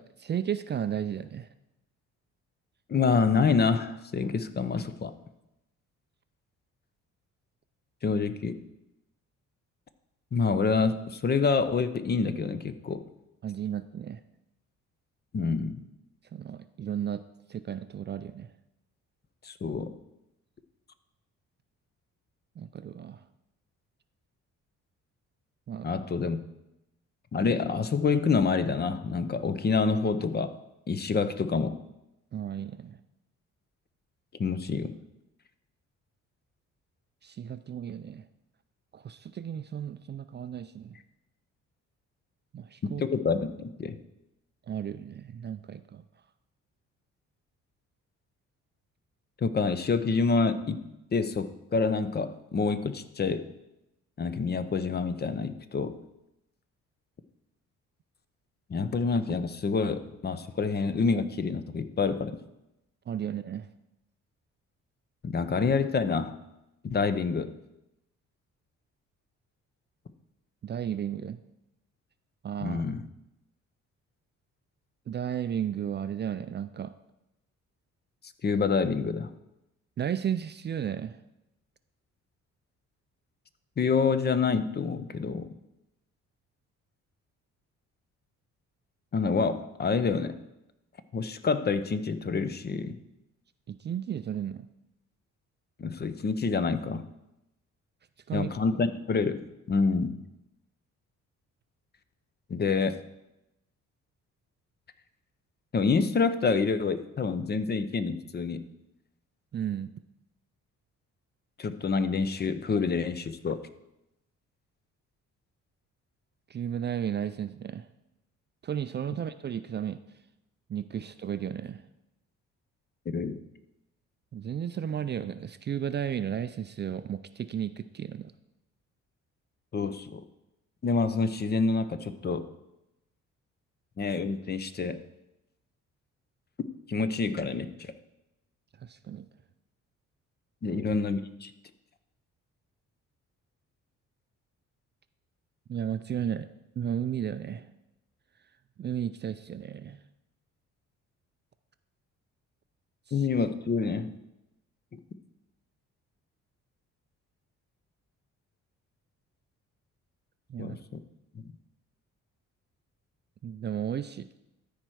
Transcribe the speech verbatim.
清潔感は大事だね。まあ、ないな。清潔感はそこは。正直。まあ、俺は、それが多いいいんだけどね、結構。味になってね。うん。その、いろんな世界のところあるよね。そわかるわ。まう。あ、あとでも、あれ、あそこ行くのもありだな。なんか沖縄の方とか、石垣とかもああ、いいね。気持ちいいよ。石垣もいいよね。コスト的にそん、そんな変わんないしね。まあ、飛行機行ったことあるんだっけ？あるよね。何回か。とか、石垣島行って、そっからなんか、もう一個ちっちゃい、なんだっけ、宮古島みたいなの行くと、宮古島なんてなんかすごい、まあそこら辺、海が綺麗なとこいっぱいあるからね。あるよね。なんかあれやりたいな。ダイビング。ダイビング。うああ、ん。ダイビングはあれだよね。なんか、スキューバダイビングだ。ライセンス必要だよね。不要じゃないと思うけど、なんだ、わ、あれだよね。欲しかったら一日で取れるし、一日で取れるの？そう、一日じゃないか。二日でも目か。簡単に取れる。うん。で、でもインストラクターがいれば多分全然いけんの、普通に。うん。ちょっと何練習、プールで練習しと。スキューバダイビングライセンスね。取り、そのために取り行くために行く人とかいるよね。いる。全然それもありよね。スキューバダイビングのライセンスを目的に行くっていうのも。そうそう。で、まあその自然の中ちょっとね、運転して気持ちいいからめっちゃ。確かに。で、いろんなビーチ行って。いや、間違いない。まあ、海だよね。海行きたいっすよね。海は強いね。いや、そうそう。でも美味しい。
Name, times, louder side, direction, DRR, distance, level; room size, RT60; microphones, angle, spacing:
voice 1, 0.0-1.5 13.4-14.2 16.3-17.2 17.5-18.5 22.6-23.2 25.7-25.9 32.3-33.0 37.2-38.2 38.9-41.0 42.5-43.0 44.7-46.0 63.1-63.7 70.6-71.4 72.4-72.8 75.1-76.9 80.0-81.2 93.7-94.7 98.3-98.5 109.5-109.9 116.5-117.9 118.6-120.0 120.7-121.8 124.3-128.3 138.8-139.3 140.7-140.8 145.7-146.5 146.8-147.7 148.8-150.0 153.1-153.3 160.5-160.8 163.4-164.3, right 9 dB, 35° right, 12 dB, 0.4 m, -34 dB
voice 2, 2.9-5.1 8.0-8.6 10.3-13.1 15.3-15.8 19.4-19.9 25.8-26.4 27.3-30.6 30.9-31.8 34.4-34.9 42.8-44.0 49.4-50.8 51.1-53.5 54.2-56.0 58.7-62.4 65.2-66.4 66.8-67.5 72.6-73.0 78.4-79.3 83.8-85.5 89.1-90.3 91.1-92.9 95.8-97.0 98.3-100.2 102.5-103.0 105.7-108.6 111.6-113.6 123.1-123.4 129.7-130.2 130.8-132.4 134.0-135.0 136.9-137.9 140.6-141.5 153.1-154.1 154.9-155.0 160.6-160.8 161.3-161.4, left 4 dB, 35° left, 11 dB, 0.7 m, -27 dB
13.0 x 4.5 x 4.7 m, 0.90 s
cardioid pair, 90°, 30 cm